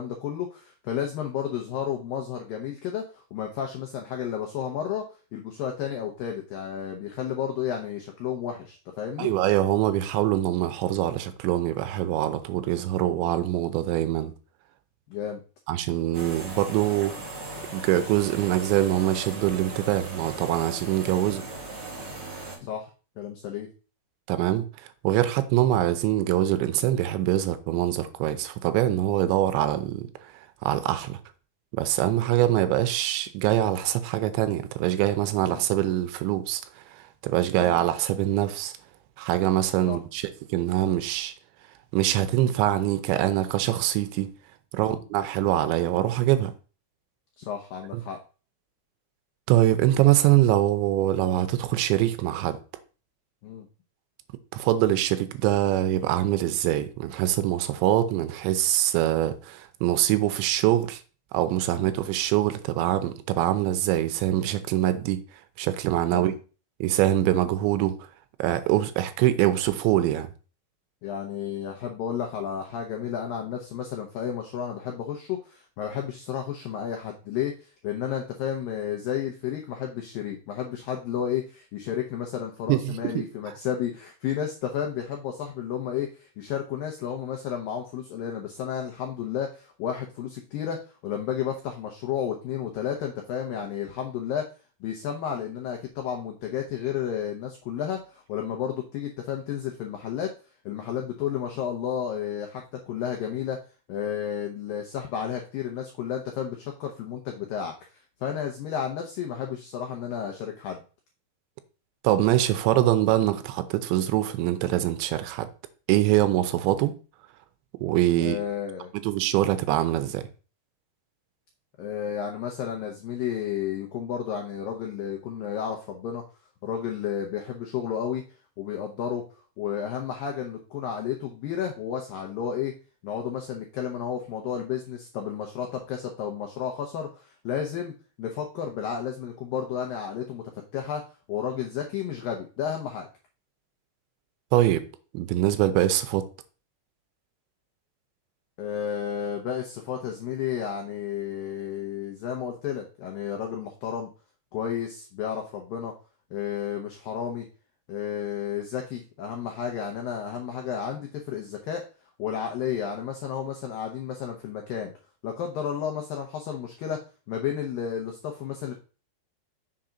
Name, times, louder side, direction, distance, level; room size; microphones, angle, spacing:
voice 1, 0.0-5.0 5.3-9.3 15.1-15.4 22.6-22.9 23.2-23.7 35.5-35.6 37.5-37.7 39.8-40.0 44.8-45.0 47.4-48.2 53.4-53.7 61.7-61.9 66.1-66.4 71.0-94.5 94.8-100.3 100.7-103.6 103.9-110.8 118.2-118.9 121.8-126.2 126.6-128.2 128.6-129.3 129.6-132.7 133.0-141.0 141.3-143.1 148.6-154.1 154.5-155.9 156.3-157.5 157.9-161.8 162.2-164.9 165.2-167.0 167.3-168.7, left 9 dB, 85° left, 2.0 m, -32 dB
voice 2, 9.2-14.3 15.7-17.1 17.7-21.4 24.3-31.2 31.8-38.7 39.2-41.3 41.9-44.3 44.7-46.5 47.9-48.0 49.5-52.6 54.5-61.0 61.3-65.2 65.6-66.3 66.8-68.1 68.4-70.3 82.7-83.2 112.0-115.5 115.9-116.9 117.8-118.4 119.0-120.3 144.5-144.8 145.1-146.2, right 13 dB, 90° right, 3.0 m, -24 dB
sound 1, 16.1-22.6, right 2 dB, 45° right, 1.7 m, -38 dB
6.8 x 3.8 x 5.8 m
omnidirectional pair, 5.2 m